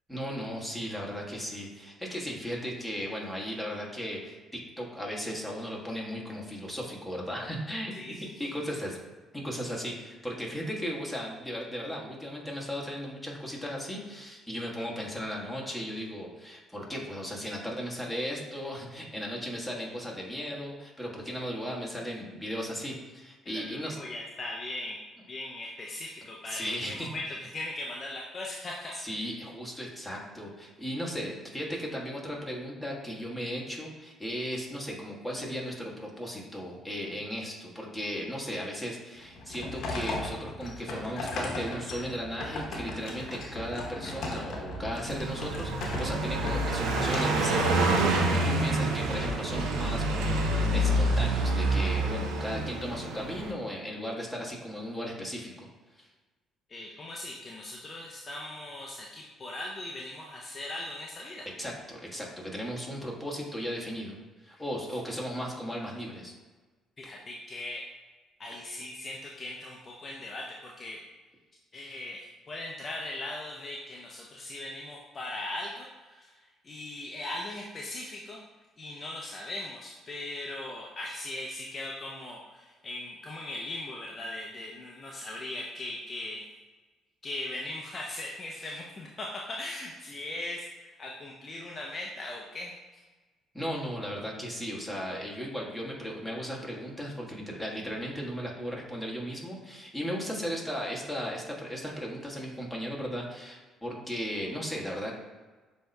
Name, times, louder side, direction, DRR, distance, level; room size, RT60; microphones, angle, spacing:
voice 1, 0.1-9.0 9.3-24.0 26.4-27.4 28.9-55.5 56.0-56.1 61.6-66.3 93.5-105.1, equal, ahead, -3 dB, 1.4 m, -36 dB
voice 2, 23.4-27.3 27.5-29.0 56.7-61.5 67.0-67.9 68.4-71.0 71.7-76.4 76.6-78.4 78.8-86.5 87.2-92.8, left 2 dB, 40° left, -1 dB, 0.5 m, -39 dB
sound 1, 39.2-49.4, left 2 dB, 65° left, 0.8 m, -37 dB
Car passing by, 45.1-53.5, right 2 dB, 75° right, 0.5 m, -27 dB
7.4 x 2.7 x 2.2 m, 1.3 s
hypercardioid pair, 60°, 0 cm